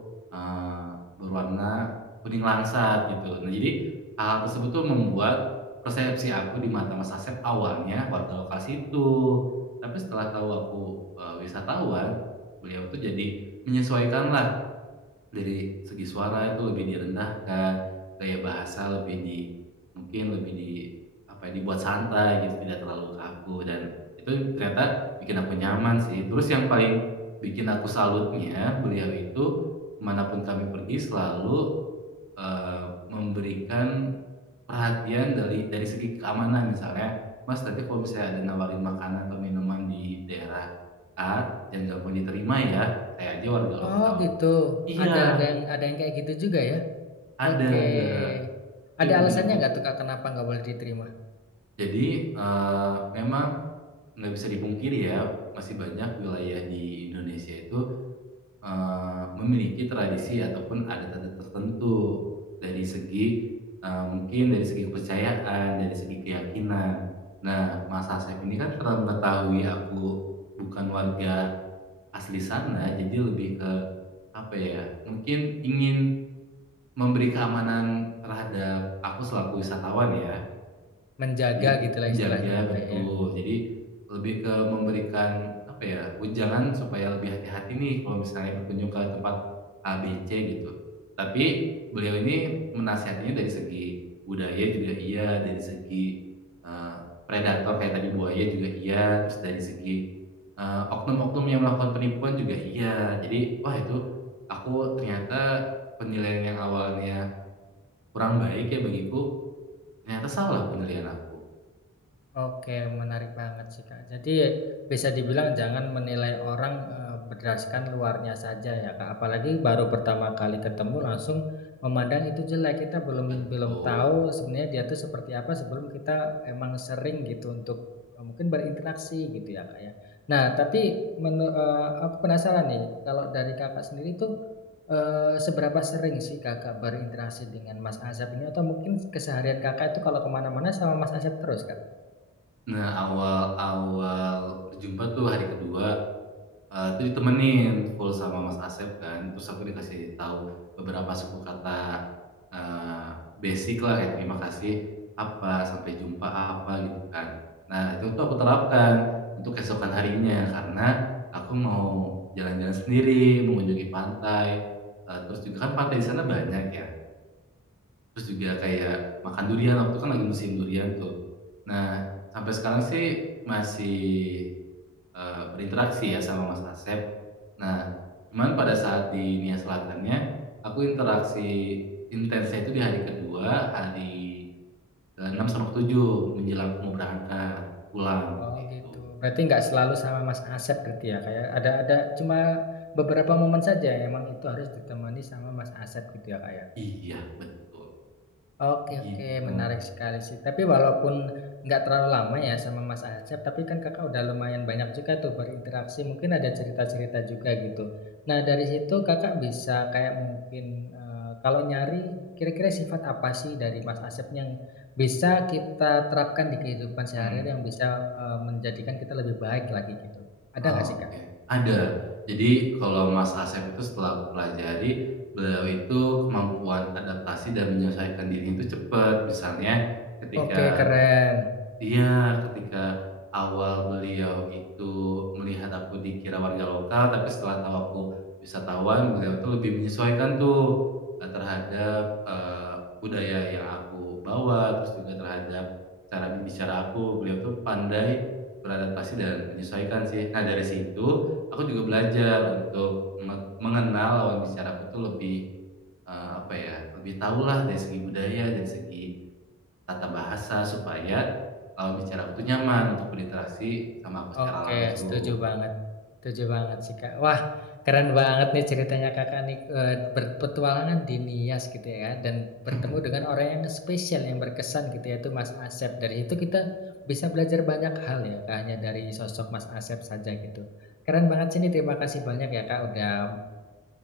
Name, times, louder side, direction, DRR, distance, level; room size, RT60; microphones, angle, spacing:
voice 1, 0.3-1.9 2.2-3.8 4.2-5.4 5.8-9.4 9.8-12.2 12.6-13.3 13.7-14.5 15.3-17.8 18.2-19.5 20.1-20.9 21.4-23.9 24.3-24.9 25.2-27.0 27.4-29.6 30.0-31.7 32.4-34.1 34.7-37.1 37.5-40.7 41.2-41.4 41.7-42.9 43.2-44.2 44.9-45.4 47.4-48.3 49.0-49.6 51.8-53.6 54.2-55.3 55.5-57.9 58.6-62.2 62.6-63.3 63.8-67.0 67.4-70.2 70.6-71.5 72.1-73.8 74.3-76.1 77.0-80.4 81.5-81.7 82.1-83.6 84.1-85.5 85.8-89.4 89.8-90.7 91.2-91.6 91.9-93.9 94.3-96.1 96.6-97.0 97.3-100.0 100.6-104.0 104.5-105.6 106.0-107.3 108.1-109.3 110.0-111.1 123.6-124.1 142.7-146.0 146.7-150.4 150.8-152.0 152.5-154.8 155.2-157.3 157.7-159.1 159.4-161.0 161.3-164.6 165.1-166.9 168.2-171.1 171.7-172.0 172.3-173.2 173.5-174.5 175.1-177.0 177.6-177.9 178.3-180.2 180.6-181.8 182.1-184.4 185.2-187.6 187.9-188.4 188.8-189.0 196.8-197.5 197.7-197.9 199.0-199.2 199.4-199.7 217.2-217.4 220.6-221.9 222.3-225.0 225.3-229.8 230.3-230.8 231.8-232.9 233.3-238.1 238.4-240.7 241.2-245.6 246.1-248.2 248.6-251.2 251.5-255.4 256.1-259.1 259.9-261.3 261.8-265.4 272.7-272.9, right 1 dB, 75° right, 2 dB, 0.8 m, -27 dB
voice 2, 43.8-46.8 47.4-48.5 49.0-51.1 81.2-83.1 112.3-113.6 113.9-114.5 114.9-121.5 121.8-127.8 128.2-129.9 130.3-134.3 134.9-141.6 188.4-192.6 192.9-195.9 196.3-196.6 198.6-201.3 201.6-207.9 208.3-212.1 212.4-214.6 215.0-220.3 220.5-221.1 230.4-231.5 264.3-265.7 266.2-267.4 267.9-276.7 277.1-280.7 281.1-283.4, left 4 dB, 40° left, 8 dB, 0.3 m, -27 dB
4.3 x 2.8 x 4.2 m, 1.3 s
head